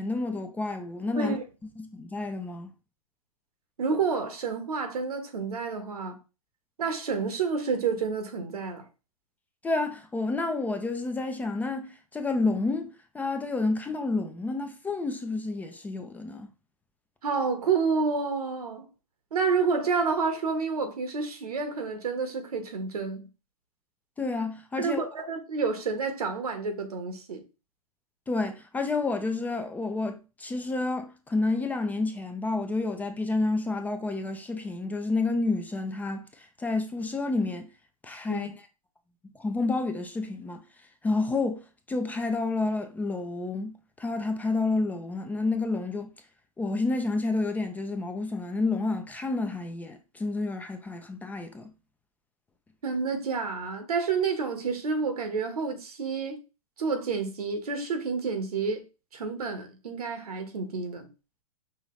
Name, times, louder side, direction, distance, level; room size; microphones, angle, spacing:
voice 1, 0.0-1.4 1.8-2.7 9.6-16.5 24.2-25.1 28.3-37.7 38.0-38.5 39.4-40.6 41.0-41.6 41.9-46.1 46.6-51.7, left 3 dB, 10° left, 0.4 m, -30 dB
voice 2, 3.8-6.2 6.8-8.8 17.2-18.9 19.3-23.3 24.8-27.4 38.3-38.5 52.8-56.4 56.8-58.8 59.1-61.1, right 5 dB, 85° right, 1.3 m, -29 dB
5.6 x 3.0 x 3.1 m
hypercardioid pair, 125°, 19 cm